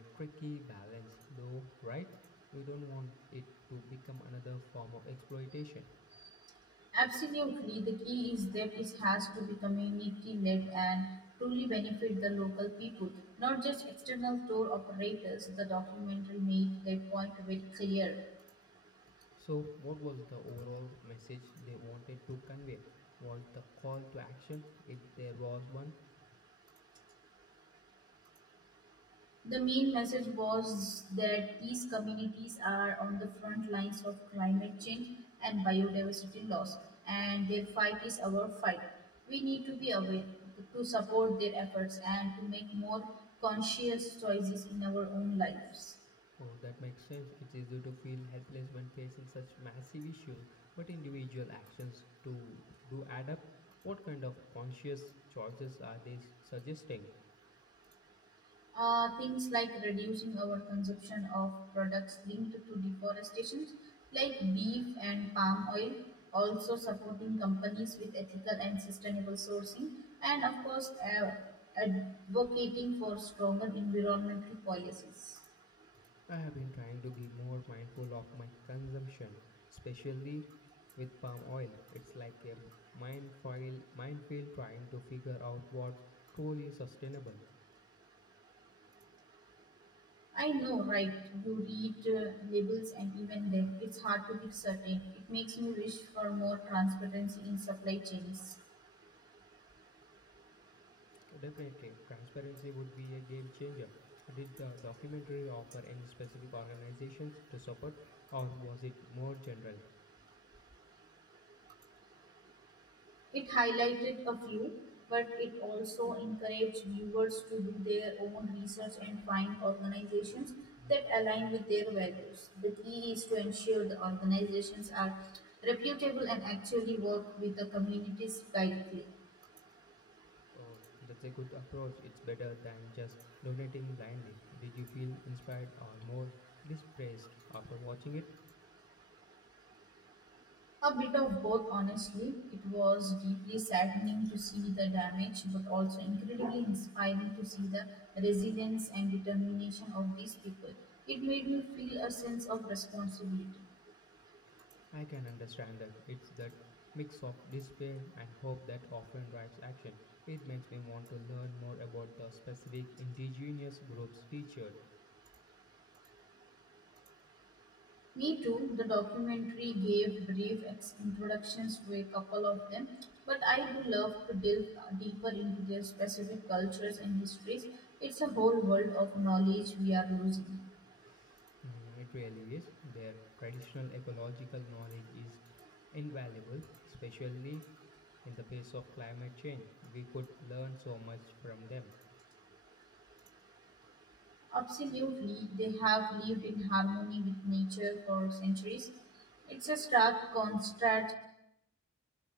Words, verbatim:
tricky balance, though, right? We don't want it to become another form of exploitation. Absolutely, the key is that it has to be community-led and truly benefit the local people, not just external tour operators. The documentary made that point very clear. So, what was the overall message they wanted to convey? Was the call to action, if there was one? The main message was that these communities are on the front lines of climate change and biodiversity loss, and their fight is our fight. We need to be aware to support their efforts and to make more conscious choices in our own lives. Oh, that makes sense. It's easy to feel helpless when facing such massive issues, but individual actions to do add up. What kind of conscious choices are they suggesting? Uh, things like reducing our consumption of products linked to deforestation, like beef and palm oil, also supporting companies with ethical and sustainable sourcing, and of course, uh, advocating for stronger environmental policies. I have been trying to be more mindful of my consumption, especially with palm oil. It's like a minefield, minefield trying to figure out what's truly sustainable. I know, right? You read uh, labels, and even then, it's hard to be certain. It makes me wish for more transparency in supply chains. Definitely, transparency would be a game changer. Did the documentary offer any specific organizations to support, or was it more general? It highlighted a few, but it also encouraged viewers to do their own research and find organizations that align with their values. The key is to ensure the organizations are reputable and actually work with the communities directly. Oh, that's a good approach. It's better than just donating blindly. Did you feel inspired or more displaced after watching it? A bit of both, honestly. It was deeply saddening to see the damage, but also incredibly inspiring to see the resilience and determination of these people. It made me feel a sense of responsibility. I can understand that. It's that mix of despair and hope that often drives action. It makes me want to learn more about the specific indigenous groups featured. Me too, the documentary gave brief ex- introductions to a couple of them, but I do love to delve deeper into their specific cultures and histories. It's a whole world of knowledge we are losing. Mm, it really is. Their traditional ecological knowledge is invaluable, especially in the face of climate change. We could learn so much from them. Absolutely, they have lived in harmony with nature for centuries. It's a stark contrast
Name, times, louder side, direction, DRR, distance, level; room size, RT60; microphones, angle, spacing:
voice 1, 0.0-2.1 2.5-3.4 3.7-5.9 19.1-22.8 23.2-26.0 46.4-53.4 53.8-57.1 75.9-80.5 81.0-87.4 101.3-103.9 104.3-110.0 130.4-133.2 133.4-138.3 154.5-154.6 154.9-156.6 156.9-165.0 180.8-185.6 185.9-187.7 188.2-191.9, left 2 dB, 55° left, 8 dB, 1.5 m, -46 dB
voice 2, 6.9-11.1 11.4-13.1 13.4-13.8 14.1-18.1 29.4-35.0 35.4-36.7 37.1-38.8 39.3-40.2 40.7-43.0 43.4-45.8 58.7-61.5 61.7-63.6 64.1-65.9 66.3-68.8 69.0-69.9 70.2-71.3 71.8-74.4 74.7-74.9 90.3-95.0 95.3-98.4 113.3-114.7 115.1-120.5 120.9-122.1 122.6-125.1 125.6-129.0 140.8-142.3 142.6-147.8 148.2-150.3 150.6-150.7 151.1-153.4 168.2-170.7 171.0-172.8 173.3-177.6 178.0-180.6 194.5-198.9 199.5-201.1, right 1 dB, 45° right, 0 dB, 2.2 m, -35 dB
26.5 x 24.5 x 6.3 m, 0.78 s
head